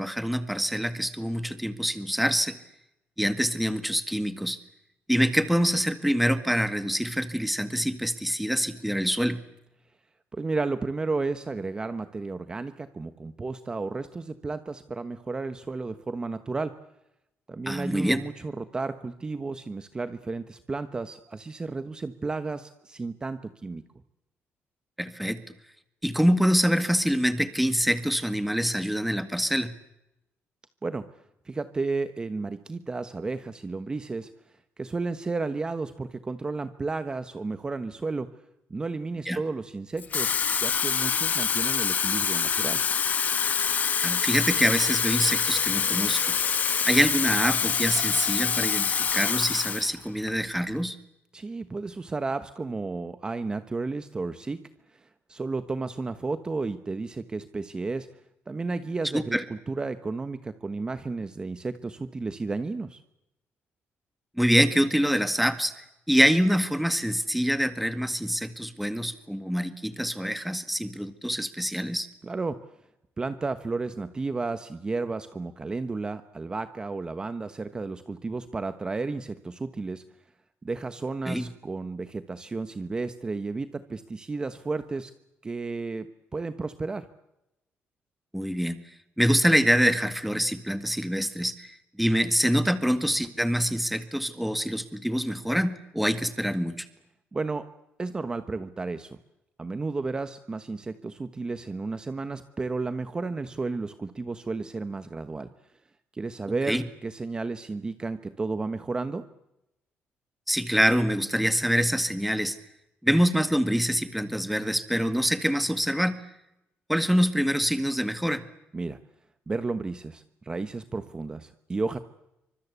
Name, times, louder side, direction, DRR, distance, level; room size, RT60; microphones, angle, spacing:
voice 1, 0.0-2.6 3.2-4.6 5.1-9.4 17.7-18.2 25.0-25.4 26.0-29.7 39.3-39.4 44.0-46.4 46.9-51.0 59.1-59.4 64.4-72.1 81.3-81.5 88.3-88.8 89.2-96.9 106.7-106.8 110.5-112.6 113.0-116.2 116.9-118.4, equal, ahead, 11 dB, 1.9 m, -25 dB
voice 2, 10.3-16.7 17.5-23.8 30.8-31.1 31.4-34.3 34.8-38.3 38.7-42.8 51.3-54.6 54.9-58.1 58.5-63.0 72.2-72.6 73.2-80.0 80.6-85.1 85.4-86.1 86.3-87.0 97.3-97.7 98.0-99.2 99.6-105.5 106.1-109.2 118.7-119.0 119.5-122.0, right 3 dB, 20° right, 11 dB, 1.2 m, -32 dB
Water tap faucet / Fill (with liquid), 40.0-49.9 50.3-50.5, left 7 dB, 40° left, 2.1 m, -26 dB
28.0 x 25.0 x 8.3 m, 0.87 s
cardioid pair, 155°, 4 cm